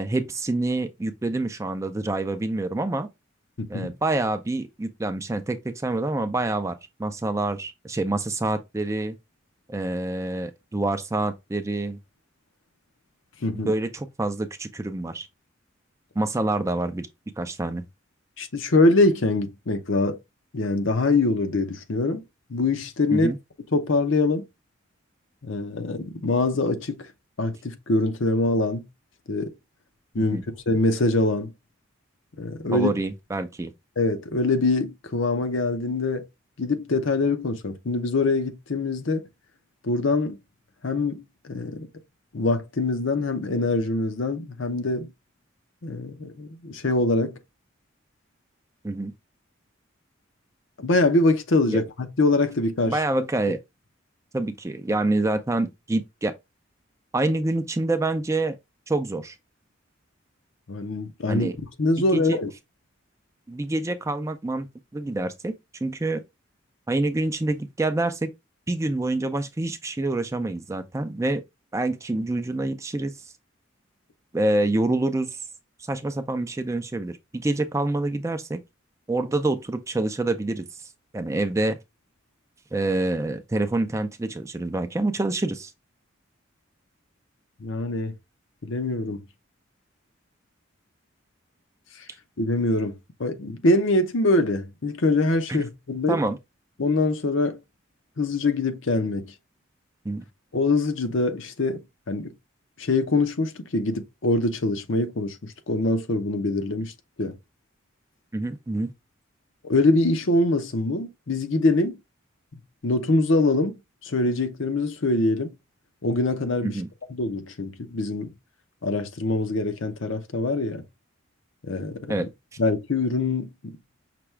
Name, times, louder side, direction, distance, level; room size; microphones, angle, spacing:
voice 1, 0.0-3.1 3.7-6.7 7.0-9.2 9.7-12.0 13.5-15.3 16.2-17.1 17.4-17.8 23.1-23.4 30.2-30.4 32.7-33.7 48.8-49.1 51.7-51.8 52.9-53.6 54.3-56.3 57.1-58.6 58.9-59.4 61.3-61.6 62.1-62.4 63.5-64.7 64.9-65.5 65.8-66.2 66.9-68.3 68.7-71.4 71.7-73.1 74.3-75.4 75.9-78.6 79.1-80.7 81.1-81.8 82.7-85.7 95.5-95.6 96.1-96.4 100.1-100.3 108.3-108.9 116.6-116.9 122.1-122.3, right 2 dB, 15° right, 0.3 m, -26 dB
voice 2, 3.6-3.9 13.4-13.7 18.4-20.2 20.5-22.2 22.5-23.3 23.7-24.5 25.4-27.1 27.4-28.8 29.3-29.5 30.1-30.4 30.7-31.5 32.4-32.9 34.0-36.2 36.6-39.2 39.8-40.4 40.8-41.9 42.3-45.1 45.8-47.3 50.8-53.0 60.7-61.5 61.8-62.5 87.6-88.1 88.6-89.2 92.4-96.2 96.8-97.6 98.2-99.3 100.5-101.8 102.1-102.3 102.8-106.9 107.2-107.4 109.6-112.0 112.8-113.8 114.0-115.5 116.0-116.8 117.1-118.3 118.8-120.8 121.6-122.3 122.6-123.5, left 2 dB, 70° left, 0.7 m, -24 dB
5.9 x 2.3 x 3.3 m
head